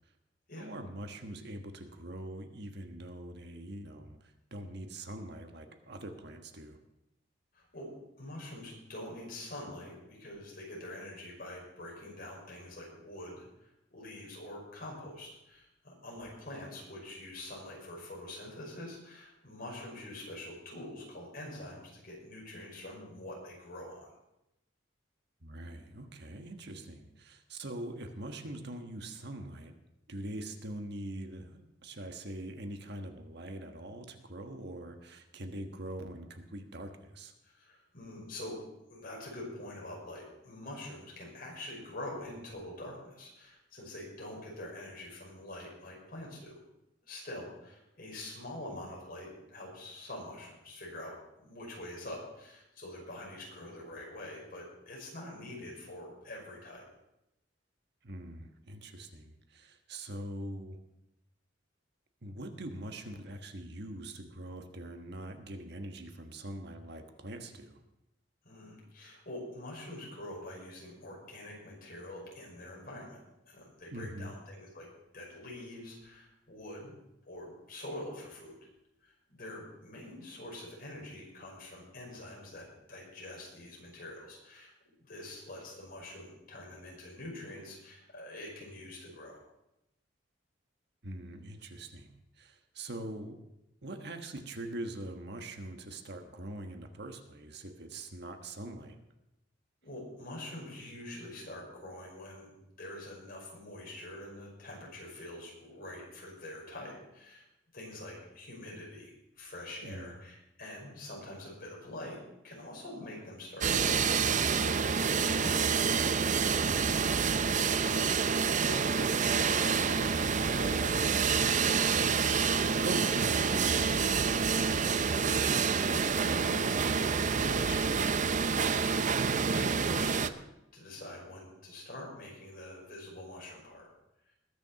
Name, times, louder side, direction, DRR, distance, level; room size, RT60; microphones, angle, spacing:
voice 1, 0.6-6.8 25.4-29.8 30.1-37.3 58.0-60.8 62.2-67.8 73.9-74.3 91.0-93.4 93.8-99.0 109.8-110.2 116.6-117.0 122.8-124.0, right 1 dB, 60° right, 5 dB, 1.4 m, -43 dB
voice 2, 7.5-24.1 37.4-38.6 38.9-46.6 47.1-51.2 51.4-56.9 68.4-73.2 73.5-74.9 75.1-77.0 77.3-78.5 79.0-84.7 85.0-89.4 99.8-102.5 102.8-107.5 107.7-112.2 112.4-116.0 117.8-118.1 118.4-122.0 125.0-130.4 130.7-133.9, left 1 dB, 50° left, -2 dB, 5.7 m, -45 dB
sound 1, 113.6-130.3, right 6 dB, 45° right, 0.6 m, -28 dB
20.5 x 7.0 x 5.8 m, 0.89 s
head